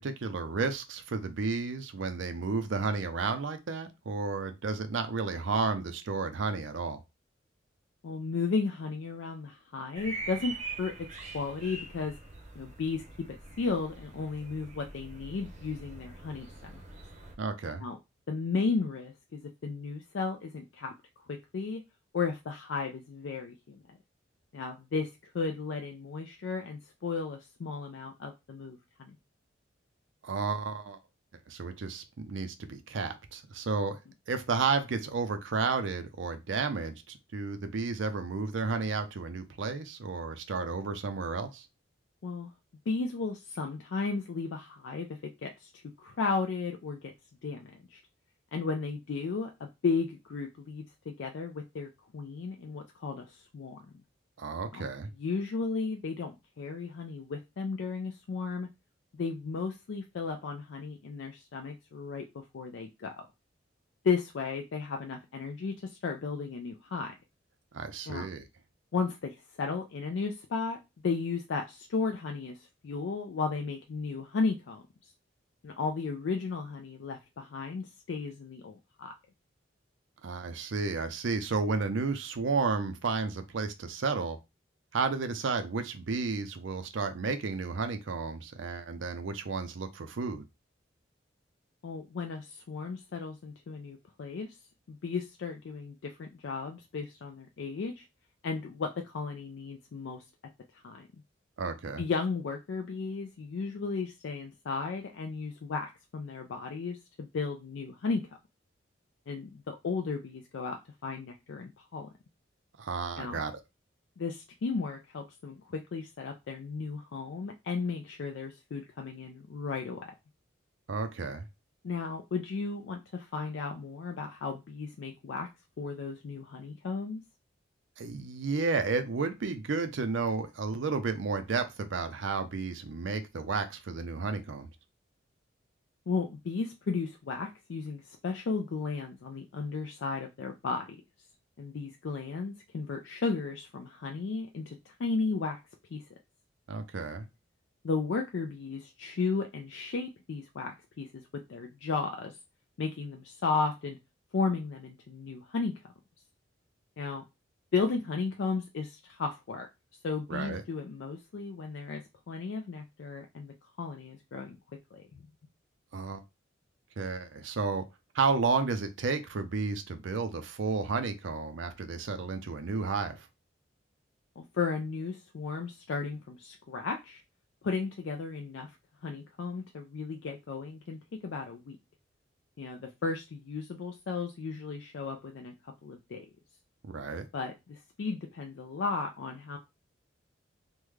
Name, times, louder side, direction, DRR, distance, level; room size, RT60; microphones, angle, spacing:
voice 1, 0.0-7.0 17.4-17.8 30.2-31.0 31.5-34.0 34.3-36.9 37.3-41.7 54.4-55.1 67.7-68.4 80.2-84.4 84.9-90.4 101.6-102.0 112.8-113.6 120.9-121.5 128.0-134.7 146.7-147.3 160.3-160.6 165.9-166.2 167.0-167.8 168.1-173.3 186.8-187.3, right 4 dB, 80° right, 8 dB, 0.5 m, -32 dB
voice 2, 8.0-12.2 12.6-16.8 17.8-18.0 18.3-20.9 21.3-21.8 22.1-23.8 24.5-29.2 42.2-42.5 42.9-45.7 46.0-47.1 47.4-48.0 48.5-53.8 54.7-54.8 55.2-58.7 59.1-63.1 64.0-67.1 68.1-68.3 68.9-74.8 75.6-79.1 91.8-94.6 94.9-98.0 98.4-100.2 100.7-101.1 102.0-108.3 109.3-112.1 113.2-113.4 114.2-120.1 121.8-125.5 125.8-127.2 136.1-140.9 141.6-145.6 145.9-146.0 147.8-152.4 152.8-154.0 154.3-155.8 157.0-157.2 157.7-159.7 160.0-164.6 164.9-165.3 174.4-177.2 177.6-178.7 179.0-181.8 182.6-185.5 185.8-186.3 187.3-189.6, left 4 dB, 75° left, 3 dB, 0.4 m, -34 dB
sound 1, 10.0-17.4, right 3 dB, 40° right, 0.7 m, -44 dB
3.5 x 2.2 x 3.1 m, 0.24 s
head